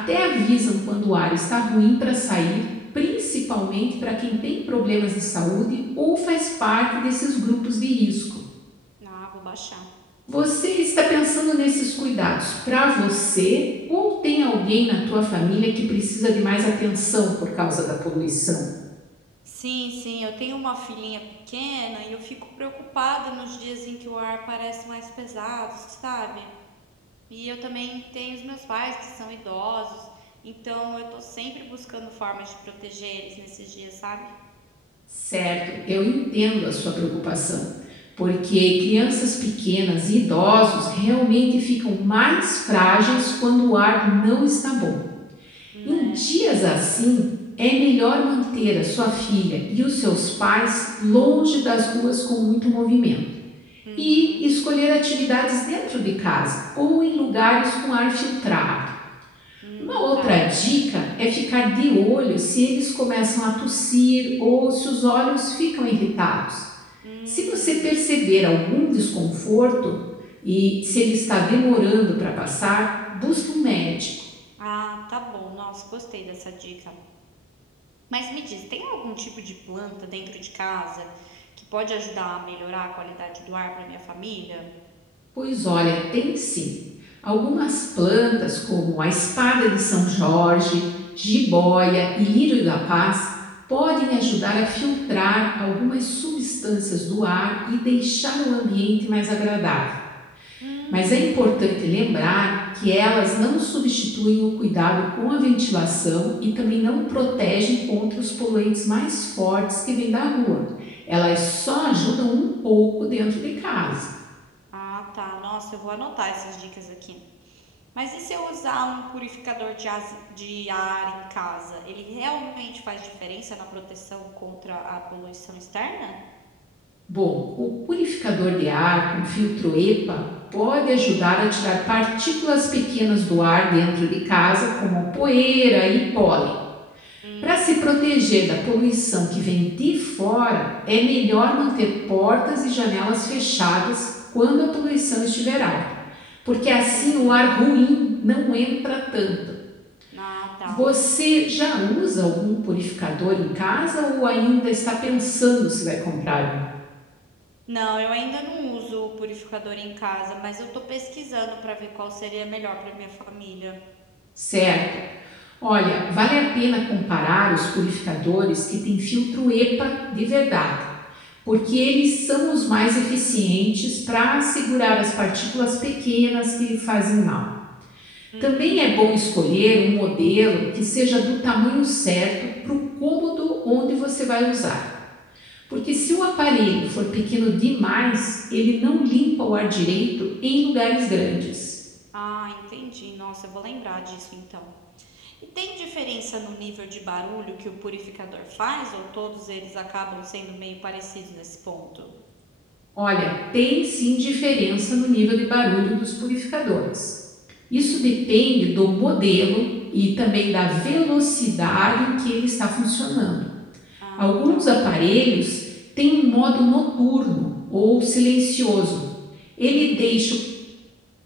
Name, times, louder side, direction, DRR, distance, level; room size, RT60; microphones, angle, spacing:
voice 1, 0.0-2.6 2.9-8.2 10.3-18.6 35.2-45.0 45.5-47.2 47.6-53.2 54.0-58.8 59.8-66.6 67.3-70.0 70.4-72.8 73.1-74.1 85.4-86.7 87.2-90.8 91.2-93.3 93.7-99.8 100.4-114.0 127.1-130.2 130.5-136.5 137.0-144.1 144.3-145.8 146.1-149.3 150.7-156.6 164.4-164.8 165.2-170.7 171.1-177.4 178.0-182.3 182.6-184.8 185.4-191.7 203.0-207.1 207.7-209.7 209.9-213.4 213.9-215.6 216.0-219.0 219.6-220.3, left 1 dB, 10° left, -7 dB, 1.4 m, -20 dB
voice 2, 9.0-9.9 19.5-26.5 27.3-34.3 45.7-46.2 53.9-54.4 59.6-60.4 67.0-67.9 74.6-77.0 78.1-84.7 100.6-101.6 114.7-117.2 118.0-126.2 137.2-137.9 146.9-147.4 150.1-150.9 157.7-163.8 178.3-178.9 192.1-194.7 195.0-202.1 207.7-208.2 214.0-214.7 219.7-220.2, right 4 dB, 90° right, 6 dB, 0.6 m, -32 dB
11.5 x 4.3 x 2.6 m, 1.2 s
head